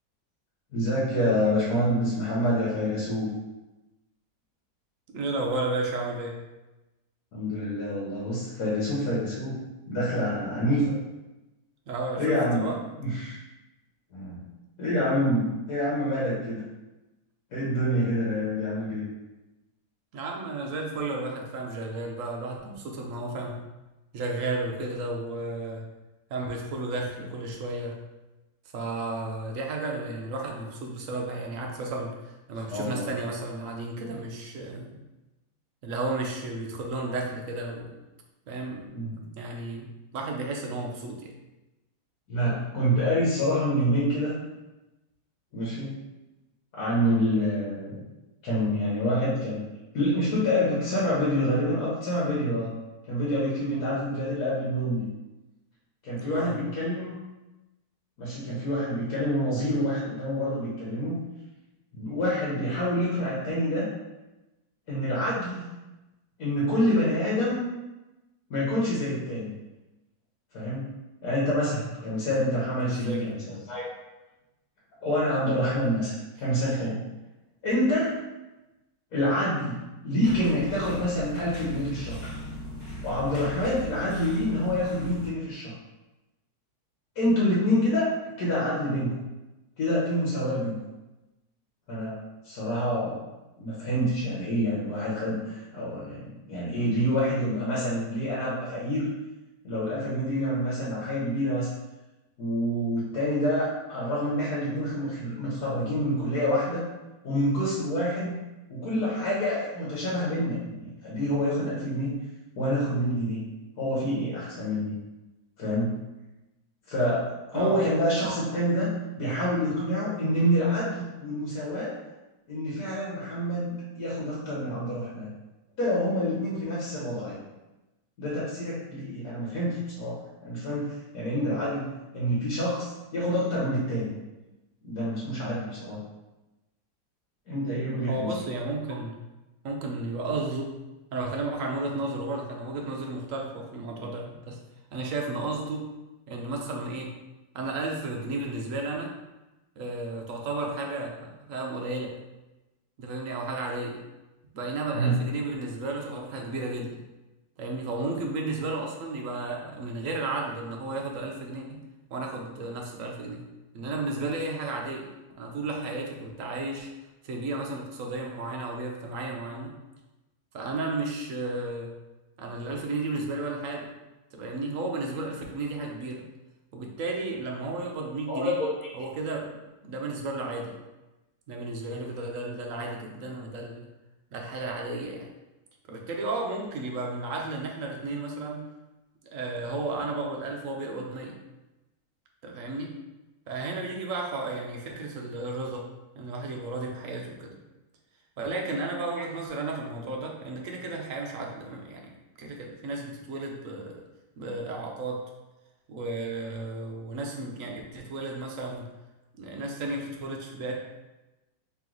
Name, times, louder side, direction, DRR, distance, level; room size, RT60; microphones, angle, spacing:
voice 1, 0.7-3.3 7.3-9.6 9.9-10.9 12.2-12.6 13.0-13.4 14.1-14.4 14.8-16.6 17.5-19.0 32.7-33.1 38.9-39.2 42.3-44.4 45.5-46.0 46.7-47.9 48.4-49.6 49.9-52.7 53.1-55.1 56.0-57.1 58.2-61.2 61.9-63.9 64.9-65.7 66.4-67.7 68.5-69.5 70.5-70.9 71.2-73.9 75.0-77.0 77.6-78.2 79.1-82.2 83.0-85.7 87.1-88.0 88.4-89.1 89.8-90.8 91.9-92.2 92.4-93.2 93.6-99.1 99.6-101.7 102.4-106.8 107.2-108.4 108.7-112.1 112.6-113.4 113.8-115.0 115.6-116.0 116.9-121.9 122.5-125.3 125.8-127.4 128.2-134.1 134.8-136.0 137.5-138.3 154.9-155.2 178.3-178.9, equal, 65° left, -7 dB, 1.5 m, -27 dB
voice 2, 5.1-6.4 11.9-12.8 20.1-23.6 24.1-25.8 26.3-27.9 28.7-35.0 35.8-37.9 38.5-41.3 56.2-56.6 72.2-72.3 72.8-73.3 117.5-117.8 138.1-139.2 139.6-140.7 141.1-144.6 144.9-145.8 146.3-147.1 147.5-149.1 149.8-152.1 153.0-154.0 154.5-157.0 157.6-161.8 162.1-163.4 163.7-165.1 165.4-166.9 167.2-169.7 170.5-171.9 172.4-173.9 174.3-176.2 176.7-178.6 178.9-180.7 181.5-183.9 184.3-185.3 185.9-188.6 189.2-191.4 192.4-192.9 193.5-195.8 196.1-197.5 198.4-202.1 202.4-204.0 204.4-205.2 205.9-208.9 209.4-210.8, right 2 dB, 65° right, 0 dB, 0.8 m, -33 dB
sound 1, 80.2-85.3, equal, 40° left, 1.5 m, -38 dB
3.3 x 3.0 x 3.8 m, 1.0 s
omnidirectional pair, 1.8 m